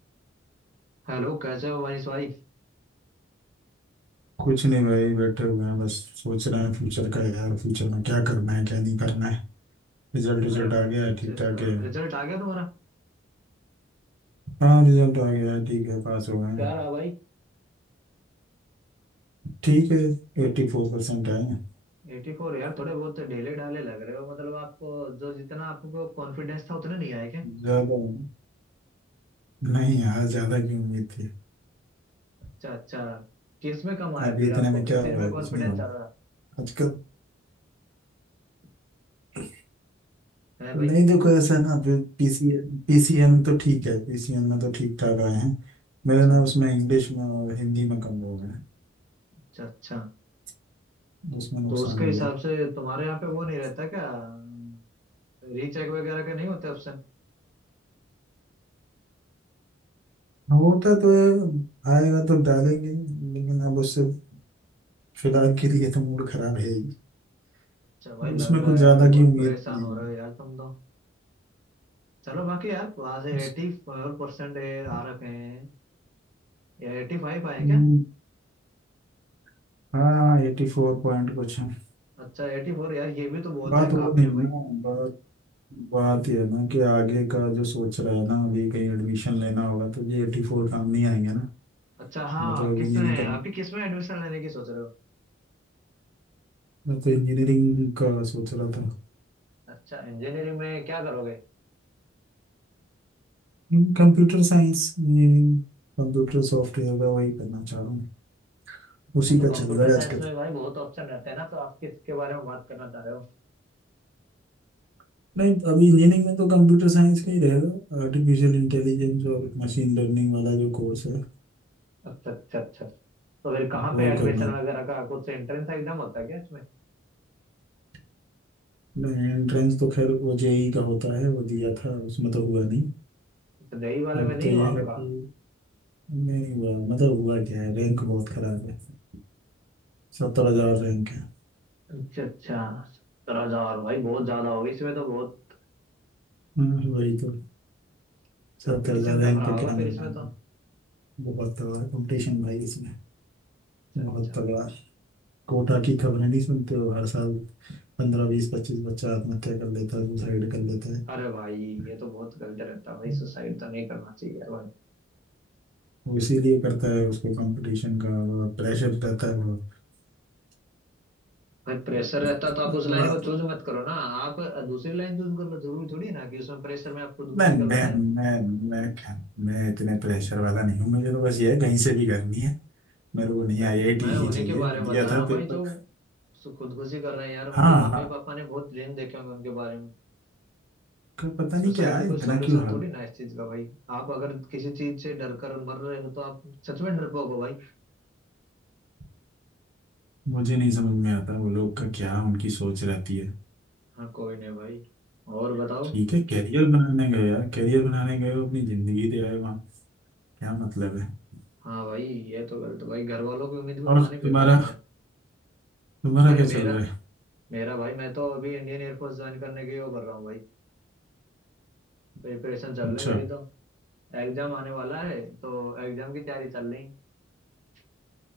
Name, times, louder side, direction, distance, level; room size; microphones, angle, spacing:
voice 1, 1.0-2.3 10.5-10.9 11.3-12.7 16.6-17.1 22.0-27.4 32.6-33.2 33.6-36.1 40.6-41.0 46.3-46.4 49.5-50.1 51.7-54.8 55.4-57.0 68.0-70.7 72.2-75.7 76.8-77.9 82.2-84.6 92.1-94.9 99.7-101.4 109.5-113.2 122.0-122.9 123.4-126.6 133.7-135.0 141.9-142.9 143.3-145.3 148.6-150.3 154.0-154.4 161.1-164.7 171.7-178.0 183.6-185.8 186.4-189.9 191.6-197.7 204.0-204.8 205.3-205.9 211.6-214.7 216.3-216.8 217.5-220.4 222.2-223.4 224.1-226.9, equal, 40° right, 1.0 m, -32 dB
voice 2, 4.4-9.4 10.1-11.9 14.6-16.7 19.6-21.6 27.4-28.3 29.6-31.3 34.2-35.8 36.6-37.0 39.3-39.5 40.7-45.5 46.0-48.6 51.2-52.2 60.5-64.1 65.2-66.9 68.2-70.0 73.4-73.5 77.6-78.0 79.9-81.7 83.7-85.1 85.8-91.5 92.4-93.4 96.8-98.9 103.7-105.6 106.0-108.0 108.7-108.8 109.1-110.2 115.3-121.2 123.7-124.5 128.9-132.9 134.1-135.2 136.1-138.7 140.2-141.2 146.6-147.4 148.7-150.1 151.2-152.9 153.9-154.7 155.5-157.4 158.0-161.0 163.1-163.2 166.1-169.6 172.6-173.1 177.3-182.5 183.1-185.4 187.5-188.0 191.2-192.8 200.3-203.3 205.9-209.6 210.4-211.1 213.9-214.7 216.0-216.9 222.8-223.2, right 1 dB, 85° right, 0.9 m, -23 dB
3.7 x 2.2 x 2.3 m
head